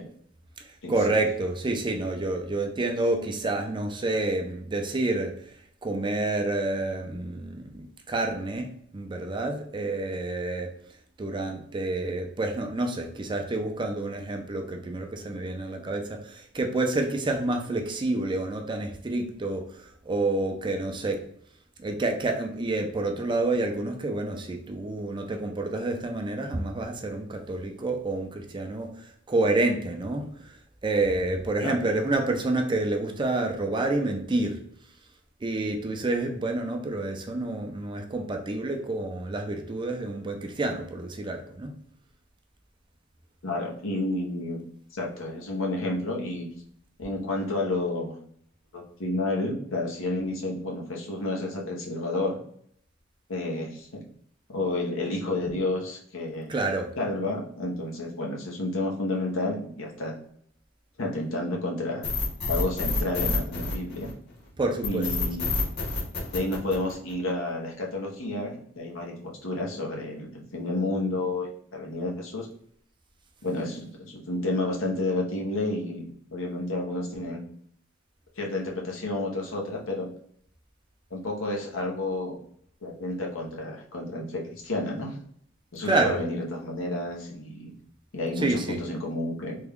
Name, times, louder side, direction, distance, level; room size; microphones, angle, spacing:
voice 1, 0.6-5.5 5.8-10.7 11.2-21.2 21.8-30.6 30.8-34.6 35.4-41.7 56.5-56.9 64.6-65.3 85.8-86.2 88.4-88.8, right 2 dB, 25° right, 0.4 m, -28 dB
voice 2, 43.4-44.6 44.9-46.5 47.0-48.1 48.7-52.4 53.3-53.9 54.5-56.6 57.0-60.1 61.0-62.0 62.5-64.1 64.8-65.5 66.3-69.2 69.4-72.5 73.4-77.4 78.4-80.1 81.1-82.4 82.8-85.2 85.7-87.7 88.1-89.6, left 2 dB, 85° left, 0.9 m, -30 dB
sound 1, 62.0-64.3 64.8-67.3, left 3 dB, 55° left, 1.2 m, -28 dB
3.5 x 2.3 x 3.5 m
head